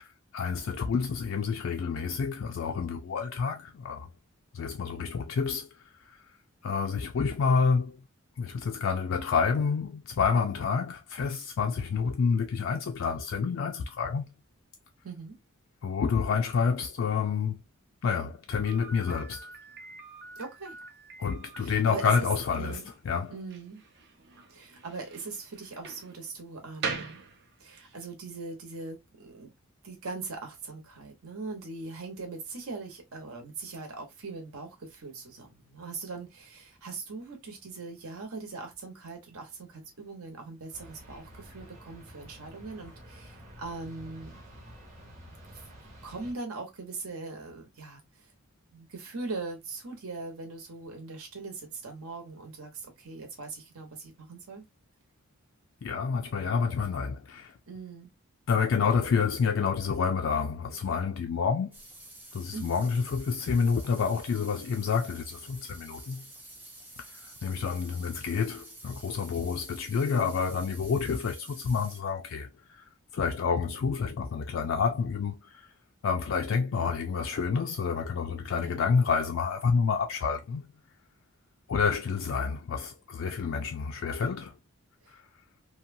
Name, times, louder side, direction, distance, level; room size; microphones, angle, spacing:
voice 1, 0.0-4.1 4.5-6.2 6.6-8.0 8.4-14.3 15.8-17.6 18.0-19.5 21.2-23.3 55.8-57.5 58.5-61.8 62.3-66.2 67.0-75.7 76.0-80.7 81.7-84.5 85.1-85.3, left 5 dB, 60° left, 0.3 m, -29 dB
voice 2, 15.0-15.4 20.3-20.8 21.6-22.1 22.6-22.9 23.3-23.8 24.5-27.2 27.6-29.5 29.8-44.4 45.5-45.6 46.0-48.3 48.7-54.6 57.7-58.1 62.5-62.7 78.6-78.8 85.0-85.1, right 3 dB, 75° right, 1.0 m, -41 dB
Slam, 18.6-28.0, right 4 dB, 50° right, 0.5 m, -43 dB
sound 1, 40.7-46.3, equal, 30° right, 0.9 m, -49 dB
sound 2, 61.7-72.0, right 1 dB, 10° right, 0.6 m, -49 dB
2.7 x 2.2 x 2.5 m
head